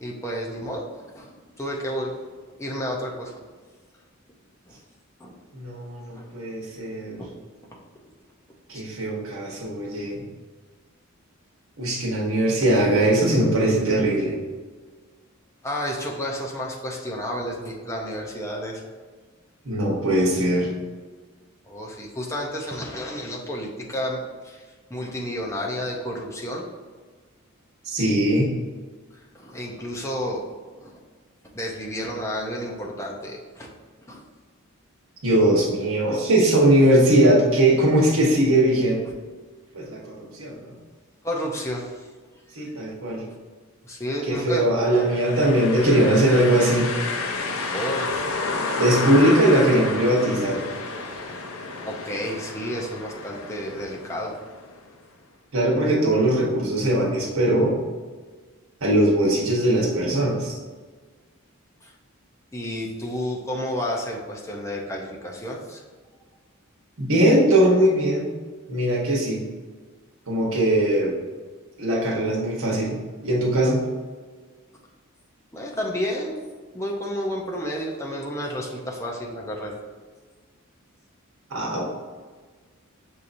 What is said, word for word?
Y pues ni modo, tuve que irme a otra cosa. No, no puede ser. Qué feo caso, oye. Uy, que una universidad haga eso sí me parece terrible. Ay, Choco, eso es más cuestionable, ni la universidad es. No puede ser. Oh, sí, justamente se metieron en una política multimillonaria de corrupción Sí. e incluso desvivieron a alguien importante. Dios mío, esa universidad, ¿qué? ¿Cómo es que sigue vigente? Pues la corrupción, ¿no? Corrupción. Sí, tal cual. Sí, Qué feo, nunca. a la mía también le querían hacer algo así. Oh, Es pública y la querían privatizar. ok, sí, eso es bastante delicado. Claro, porque todos los recursos se van, es, pero a los bolsillos de las personas. ¿Y tú cómo vas en cuestión de calificaciones? Bien, todo muy bien. Mira que sí. Como que la carrera es muy fácil. ¿Y en tu caso? Eh, también voy con un buen promedio, también me resulta fácil la carrera. Ah,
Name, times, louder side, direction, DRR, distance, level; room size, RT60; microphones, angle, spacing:
voice 1, 0.0-2.1 2.6-3.3 4.7-4.8 5.2-5.3 6.2-6.3 7.2-7.3 8.7-8.8 15.6-18.8 21.7-24.6 24.9-26.6 29.3-30.4 30.8-31.0 31.5-33.7 34.1-34.2 41.2-42.1 43.8-44.7 44.9-45.0 47.7-48.2 51.8-54.3 61.8-61.9 62.5-65.8 75.5-76.4 76.7-79.8, equal, 15° left, -1 dB, 0.6 m, -31 dB
voice 2, 5.5-7.2 8.7-10.2 11.8-14.4 19.6-20.7 27.8-28.5 35.2-39.0 39.7-40.8 42.5-43.2 44.3-46.9 48.8-50.6 55.5-57.8 58.8-60.6 67.0-68.3 68.7-69.4 70.3-71.1 71.8-73.0 73.2-73.8 81.5-81.8, right 1 dB, 75° right, -3 dB, 1.2 m, -20 dB
sound 1, 45.0-54.8, left 3 dB, 75° left, 0.6 m, -31 dB
6.3 x 2.8 x 2.6 m, 1.4 s
head